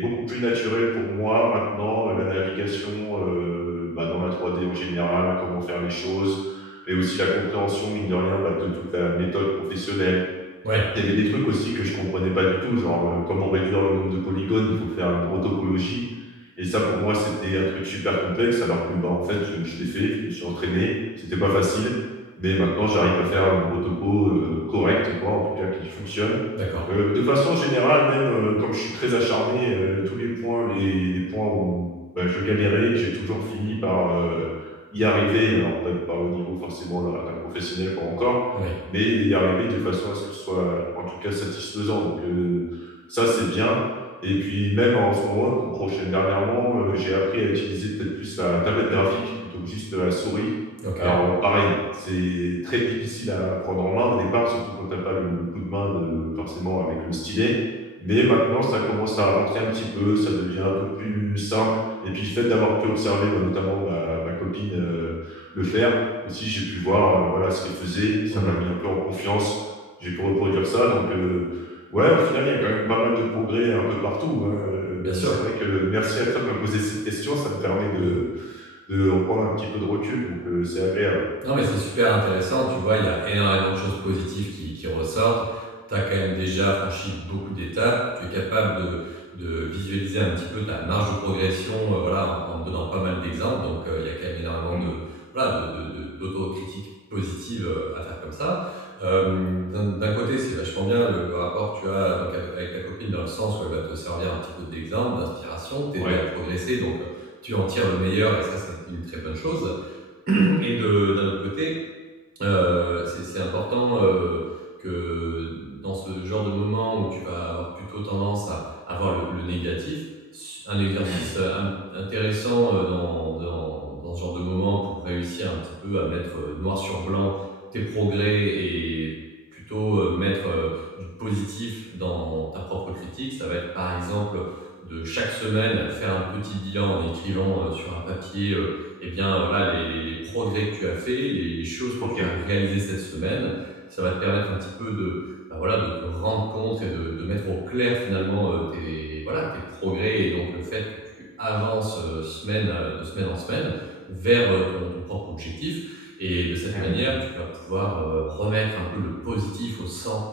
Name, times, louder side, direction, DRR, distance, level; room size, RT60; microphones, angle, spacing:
voice 1, 0.0-10.2 10.9-16.0 16.6-20.9 21.2-21.9 22.4-26.4 26.9-31.9 32.1-38.6 38.9-43.8 44.2-49.2 49.5-50.5 51.0-57.5 58.0-61.7 62.0-66.0 66.2-69.5 70.0-81.2 94.7-94.9 106.0-106.2 121.0-121.3 142.0-142.3 156.7-157.1, equal, 5° left, -9 dB, 1.7 m, -23 dB
voice 2, 26.6-26.9 38.5-38.7 50.8-51.1 68.3-68.6 75.0-75.4 81.4-96.8 97.1-110.0 110.3-111.8 112.4-114.5 114.8-118.6 118.9-120.0 120.3-127.3 127.7-129.1 129.5-132.9 133.1-134.5 134.8-138.7 139.0-143.7 144.0-145.1 145.5-150.8 151.4-160.2, right 2 dB, 45° right, -5 dB, 1.8 m, -26 dB
6.6 x 2.7 x 5.5 m, 1.3 s
head